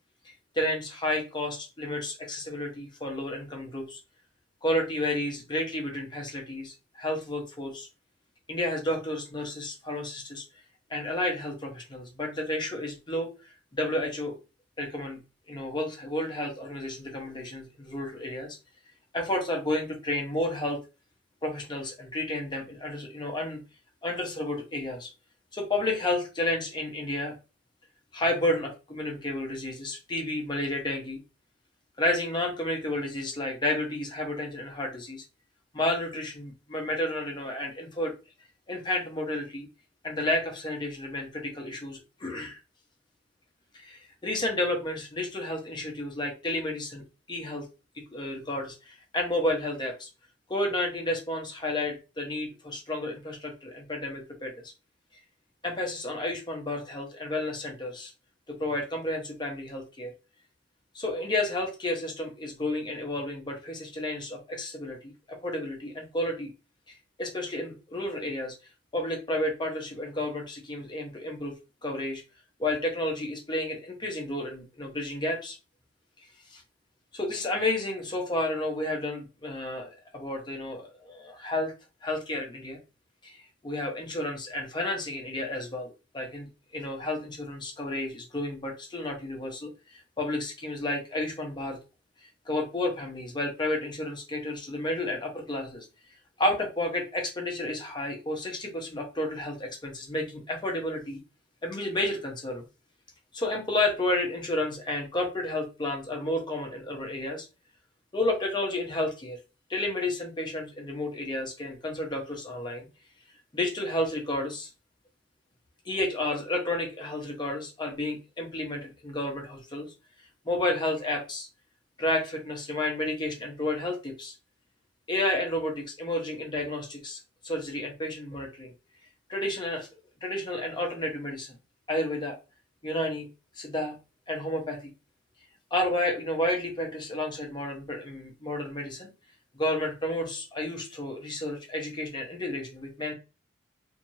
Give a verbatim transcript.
Challenge high cost limits accessibility for lower income groups. Quality varies greatly between facilities. Health workforce. India has doctors, nurses, pharmacists, and allied health professionals, but the ratio is below W H O recommend, you know, World, World Health Organization recommendations in rural areas. Efforts are going to train more health professionals and retain them in under, you know un, underserved areas. So public health challenge in India: high burden of communicable diseases, T B, malaria, dengue, rising non-communicable diseases like diabetes, hypertension, and heart disease, malnutrition, ma- maternal you know, and infant, infant mortality, and the lack of sanitation remain critical issues. Recent developments, digital health initiatives like telemedicine, e-health uh, records, and mobile health apps. COVID nineteen response highlight the need for stronger infrastructure and pandemic preparedness. Emphasis on Ayushman Bharat Health and Wellness Centers to provide comprehensive primary health care. So India's healthcare system is growing and evolving but faces challenges of accessibility, affordability, and quality, especially in rural areas. Public-private partnership and government schemes aim to improve coverage, while technology is playing an increasing role in you know bridging gaps. So this is amazing so far. You know we have done uh, about the you know uh, health healthcare in India. We have insurance and financing in India as well. Like in you know, health insurance coverage is growing but still not universal. Public schemes like Ayushman Bharat cover poor families, while private insurance caters to the middle and upper classes. Out-of-pocket expenditure is high, over sixty percent of total health expenses, making affordability a ma- major concern. So, employer-provided insurance and corporate health plans are more common in urban areas. Role of technology in healthcare. Telemedicine patients in remote areas can consult doctors online. Digital health records, E H Rs, electronic health records, are being implemented in government hospitals. Mobile health apps track fitness, remind medication, and provide health tips. A I and robotics emerging in diagnostics, surgery, and patient monitoring. Traditional and, traditional and alternative medicine, Ayurveda, Unani, Siddha, and homeopathy are wi- you know, widely practiced alongside modern, um, modern medicine. Government promotes Ayush through research, education, and integration with men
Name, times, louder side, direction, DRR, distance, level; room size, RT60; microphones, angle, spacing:
voice 1, 0.2-4.0 4.6-7.9 8.5-10.4 10.9-13.3 13.7-14.4 14.8-15.2 15.5-18.6 19.1-20.8 21.4-23.6 24.0-25.1 25.5-27.3 28.1-31.2 32.0-35.2 35.7-38.1 38.7-39.7 40.0-42.6 43.7-47.0 47.3-47.6 48.1-50.1 50.5-54.7 55.6-58.1 58.5-60.1 60.9-66.5 66.9-68.5 68.9-71.5 71.8-72.2 72.6-75.6 76.5-76.6 77.1-81.7 82.0-82.8 83.2-91.8 92.5-95.9 96.4-101.2 101.6-102.6 103.3-107.5 108.1-109.4 109.7-112.9 113.5-114.7 115.8-119.9 120.4-121.5 122.0-124.3 125.1-128.7 129.3-129.9 130.2-131.6 131.9-132.3 132.8-133.3 133.6-134.0 134.3-134.9 135.7-139.1 139.5-143.1, left 1 dB, 25° left, 2 dB, 0.7 m, -31 dB
2.6 x 2.5 x 2.9 m, 0.30 s
head